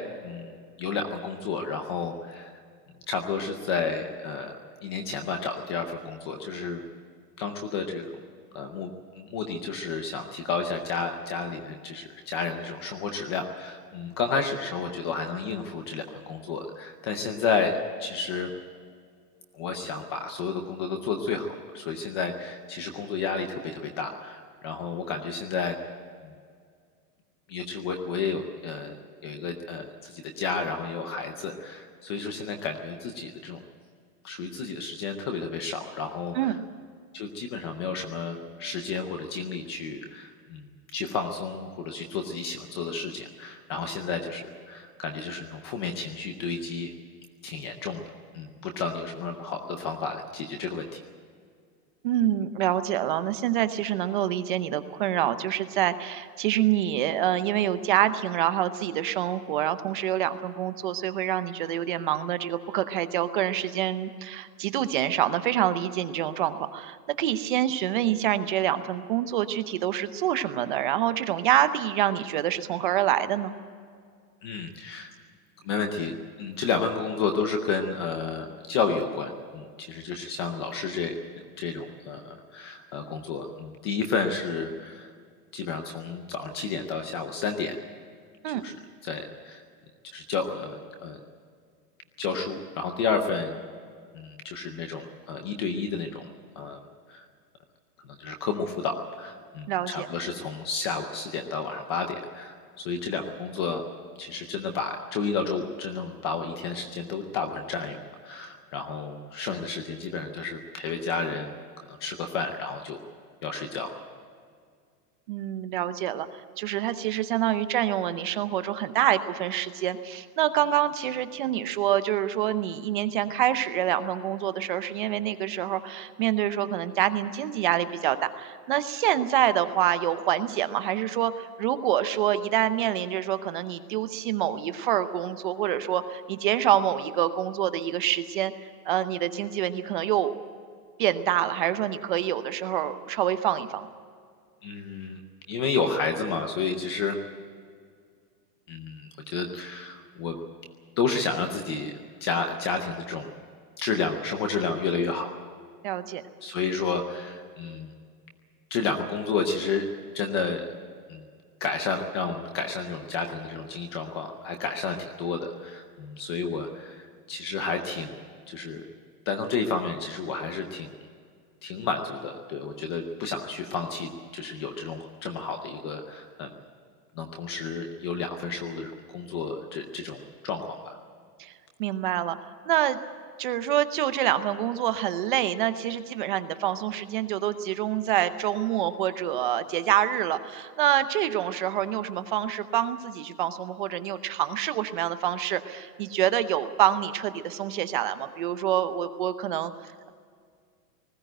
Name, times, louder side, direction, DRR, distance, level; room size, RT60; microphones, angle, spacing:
voice 1, 0.2-2.5 3.1-6.8 7.4-8.1 8.5-18.5 19.5-26.3 27.5-29.0 29.2-33.6 34.2-36.6 37.1-46.9 47.4-48.0 48.3-51.0 74.4-75.1 75.6-81.2 81.6-85.1 85.5-87.8 88.5-88.7 89.0-89.6 90.0-91.2 92.2-93.6 94.1-96.3 96.6-96.8 97.1-97.3 98.0-103.8 104.2-108.0 108.2-113.0 113.4-113.9 144.6-145.2 145.5-147.2 148.7-150.4 151.0-151.9 152.2-153.3 153.8-155.3 156.4-157.9 158.7-159.9 160.1-160.7 161.1-161.3 161.6-168.1 168.5-168.8 169.3-170.9 171.6-176.5 177.1-181.0, left 5 dB, 15° left, 6 dB, 0.5 m, -31 dB
voice 2, 52.0-73.5 88.4-88.6 99.7-100.1 115.3-138.5 138.8-140.3 141.0-143.9 155.8-156.2 181.4-181.5 181.8-182.4 182.7-183.0 183.4-200.1, right 12 dB, 30° right, 11 dB, 0.7 m, -26 dB
20.0 x 16.0 x 9.0 m, 2.1 s
supercardioid pair, 165°, 48 cm